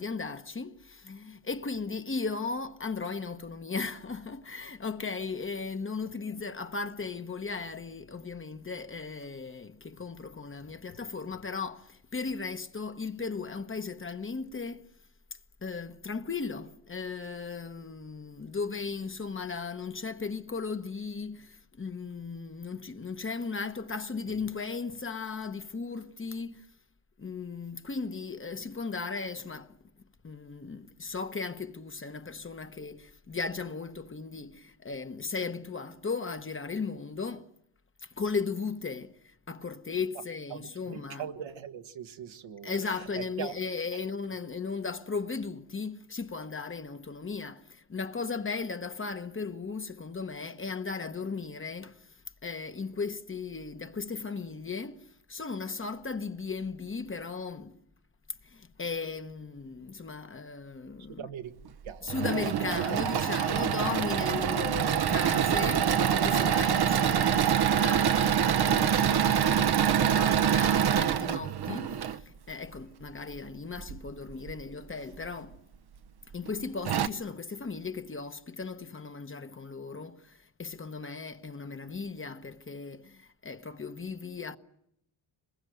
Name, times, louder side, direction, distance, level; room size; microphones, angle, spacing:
voice 1, 0.0-14.9 15.6-26.7 27.2-29.8 30.2-37.5 38.0-41.3 42.6-52.1 52.4-57.8 58.4-61.3 62.0-75.6 76.3-84.6, left 4 dB, 25° left, 1.1 m, -36 dB
voice 2, 40.5-43.5 61.2-61.5 61.8-62.1 62.5-63.3, right 9 dB, 75° right, 1.7 m, -40 dB
Engine / Mechanisms, 61.9-72.2 73.8-74.5 75.1-75.2 75.5-75.6 76.5-76.6 76.8-77.1, right 8 dB, 55° right, 0.9 m, -25 dB
25.5 x 21.5 x 7.9 m
cardioid pair, 105°, 47 cm